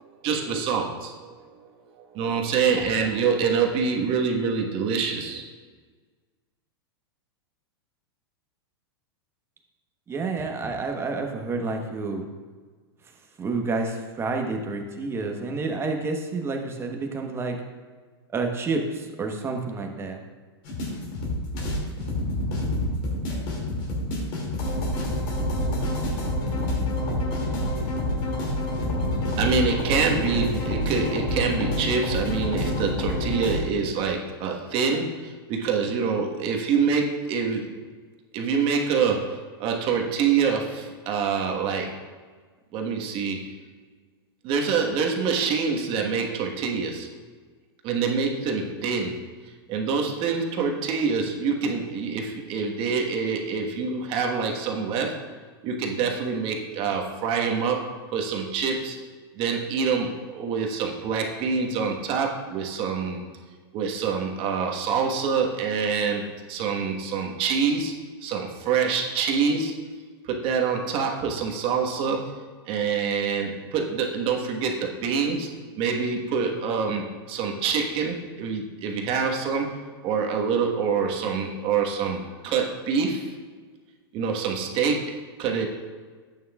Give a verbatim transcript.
just with songs. You know what I'm saying? And you'll, and it'll be really, really delicious. Yeah, yeah, I, I've, I've I've heard like you, you guys fry the tortillas, and it, I guess it, like you said, it becomes like uh, chips or something like that. I mean, it can be, it could, it can be chips. I mean, if the tortilla is like uh, thin, because you know, if you make if if you make a a tortilla, uh, like let me see, there's a there's machines that make tortillas, and they make them thin. And those thin tortillas, you can if if they if you have like some left, you can definitely make uh, fry them up, put some chips, then eat them with some black beans on top, with some with some uh, salsa and some some cheese, some fresh cheese. Put that on top. Put some salsa and put the, don't forget the beans. Maybe put um, some chicken if you, if you have some, or a little or some or some cut beef. You know, some steak. Cut it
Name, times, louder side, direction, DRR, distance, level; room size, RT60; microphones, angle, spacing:
voice 1, 0.2-1.4 2.0-5.4 29.4-37.8 38.3-41.9 42.7-43.5 44.4-47.1 47.8-49.2 49.7-55.2 55.6-59.0 59.4-63.2 63.7-69.8 70.2-83.4 84.1-85.7, right 5 dB, 40° right, 1 dB, 1.4 m, -26 dB
voice 2, 10.1-12.3 13.4-17.6 18.3-20.2, right 3 dB, 20° right, 3 dB, 1.2 m, -29 dB
sound 1, 20.6-33.6, left 1 dB, 50° left, 2.5 m, -27 dB
11.0 x 8.8 x 2.4 m, 1.5 s
hypercardioid pair, 120°, 13 cm